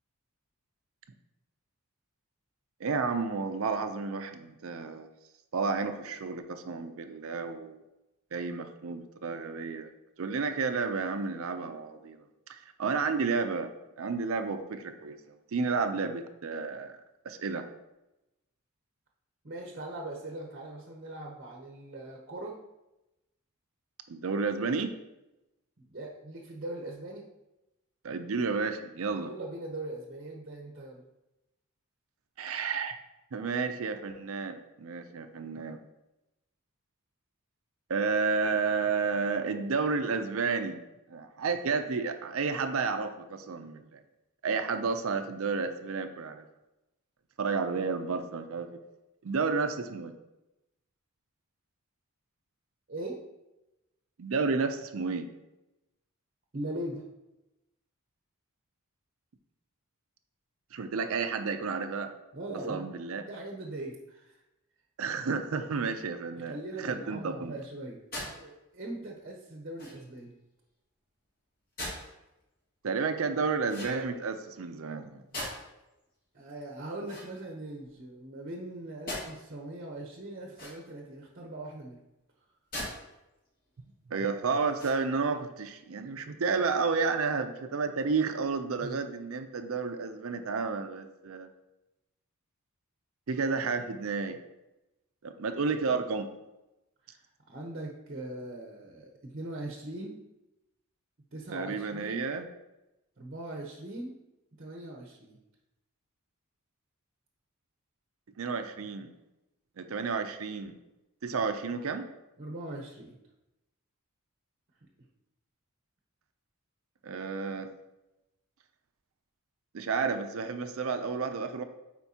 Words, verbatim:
ايه يا عم، والله العظيم الواحد آه، طلع عينه في الشغل قسما بالله، وجاي مخنوق بطريقة غبية. تقول لنا كده لعبة يا عم نلعبها مع بعضينا؟ أو أنا عندي لعبة عندي لعبة وفكرة كويسة. تيجي نلعب لعبة آه، أسئلة. ماشي، تعالى نلعب أسئلة. تعالى مثلا نلعب عن الكرة. الدوري الأسباني. ليك في الدوري الأسباني. اديله يا باشا يلا. يلا بينا دوري أسباني، ابدأ أنت يلا. ماشي يا فنان، ماشي يا فنان. آه الدوري الأسباني حاجة كده، أي حد هيعرفها قسما بالله. أي حد أصلا في الدوري الأسباني يكون عارفها. اتفرج على ريال بارسا مش عارف ايه. الدوري نفسه اسمه ايه؟ إيه؟ الدوري نفسه اسمه ايه؟ لا ليجا. مش قلت لك اي حد هيكون عارفها؟ قسما اه، بالله. دي حاجات بداية. ماشي يا فنان، خلينا خدت انت نعمق بقى بنط. شوية. امتى تأسس الدوري الأسباني؟ تقريبا كان الدوري الاسباني متاسس من زمان يعني. آه، هقول لك مثلا رينج ما بين ألف وتسعمية وعشرين ألف وتسعمية وتلاتين، اختار بقى واحدة منهم. هي صعبة بسبب ان انا ما كنتش يعني مش متابع قوي، يعني مش متابع التاريخ اول الدرجات دي ان امتى الدوري الاسباني اتعمل، بس في كذا حاجة في دماغي. طب ما تقول لي كده ارقام. عندك آه، اتنين وعشرين، تقريبا تسعة وعشرين، هي. أربعة وعشرين، تمنية وعشرين. اتنين وعشرين، تمانية وعشرين، تسعة وعشرين وكام؟ أربعة وعشرين. أه مش عارف، بس بحب استبعد اول واحدة واخر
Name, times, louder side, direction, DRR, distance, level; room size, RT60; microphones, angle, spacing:
voice 1, 2.8-5.1 5.5-7.8 8.3-9.9 10.2-12.2 12.5-13.7 14.0-17.0 17.3-17.6 24.1-24.9 28.0-29.3 32.4-33.0 33.3-35.8 37.9-40.8 41.1-44.0 44.4-46.4 47.4-48.7 49.2-50.1 54.2-55.3 60.7-62.1 62.7-63.2 65.0-67.5 72.8-75.2 84.1-91.5 93.3-94.4 95.2-96.3 101.5-102.5 108.4-109.1 109.8-110.8 111.2-112.0 117.0-117.7 119.7-121.6, right 4 dB, 65° right, 8 dB, 0.5 m, -31 dB
voice 2, 19.4-22.6 25.8-27.3 29.2-31.0 52.9-53.2 56.5-57.0 62.3-62.9 63.2-64.4 66.4-68.0 68.4-70.3 76.3-82.0 88.8-89.0 97.0-100.2 101.3-102.2 103.2-104.1 104.6-105.4 112.4-113.2, right 1 dB, 40° right, 0 dB, 0.8 m, -40 dB
metal shovel into icy snow, 68.1-68.4 69.8-70.2 71.8-72.1 73.7-74.3 75.3-75.8 77.0-77.9 79.1-79.3 80.5-81.1 82.7-82.9 83.5-83.6 84.7-85.2, left 1 dB, 45° left, 2.1 m, -40 dB
8.9 x 4.4 x 2.8 m, 0.96 s
head